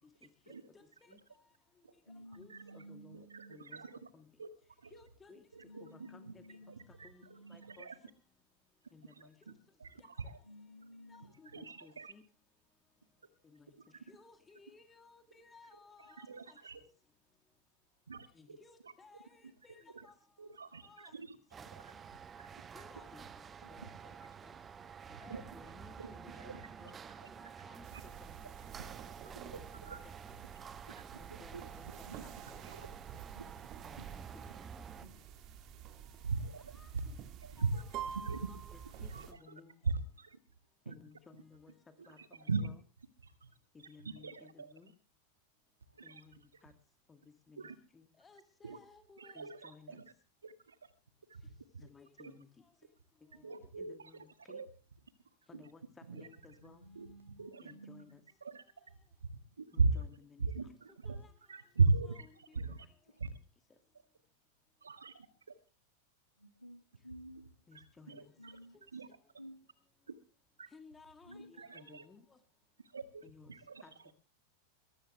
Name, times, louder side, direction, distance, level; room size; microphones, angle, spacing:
voice 1, 0.2-1.4 2.3-3.8 4.1-4.3 4.9-5.5 5.8-6.6 6.9-7.9 8.9-9.3 10.0-10.3 11.1-12.2 13.4-13.7 14.1-16.6 18.3-20.2 20.8-22.0 22.7-24.6 25.1-28.9 29.2-30.4 31.2-31.9 32.2-32.7 33.8-35.1 36.5-37.2 37.6-38.2 38.5-39.8 40.9-41.7 42.1-42.7 43.7-44.9 46.0-46.7 47.1-47.2 47.5-50.0 51.8-52.7 53.3-54.6 55.5-55.8 56.1-56.8 57.6-58.2 59.7-60.5 61.0-61.3 62.5-62.8 67.7-68.4 68.7-68.9 70.7-72.4 73.2-73.6 73.8-74.1, left 4 dB, 15° left, 2.2 m, -59 dB
voice 2, 2.1-3.6 5.6-7.8 10.4-11.3 45.9-46.1 56.6-58.3 63.1-63.2 66.4-67.6 68.4-68.7 69.4-69.7 71.2-71.9, equal, 90° left, 1.6 m, -55 dB
voice 3, 3.1-4.1 4.4-4.5 4.8-5.0 5.5-6.3 6.7-7.1 7.7-8.0 9.2-9.5 9.8-10.4 11.5-12.1 13.7-13.9 16.1-16.8 18.1-18.6 18.8-18.9 19.9-20.1 20.4-21.4 21.8-21.9 22.4-22.5 23.6-23.7 25.1-25.4 26.0-26.7 27.2-27.5 27.9-28.0 28.7-28.9 29.5-30.0 30.9-31.7 32.0-32.2 32.6-32.8 33.4-33.5 34.0-34.1 35.0-35.1 36.2-37.1 37.4-38.5 39.0-39.3 39.8-40.4 40.9-41.0 42.0-42.7 43.2-43.5 44.1-44.7 46.0-46.2 47.6-47.8 48.6-48.8 49.2-50.1 50.4-50.8 51.3-51.9 52.2-52.3 53.4-54.0 54.4-54.7 55.5-55.6 56.1-56.3 57.0-57.1 57.4-57.7 58.4-58.9 59.2-60.0 60.4-62.3 62.5-62.9 63.2-63.3 64.8-65.3 67.8-68.6 68.9-69.1 70.1-70.2 70.6-70.7 71.3-72.1 72.8-73.8, right 4 dB, 75° right, 1.7 m, -38 dB
sound 1, 21.5-35.1, right 7 dB, 20° right, 0.9 m, -50 dB
sound 2, 27.8-39.3, right 9 dB, 35° right, 2.0 m, -49 dB
21.5 x 13.5 x 3.3 m
figure-of-eight pair, 90°, 0 cm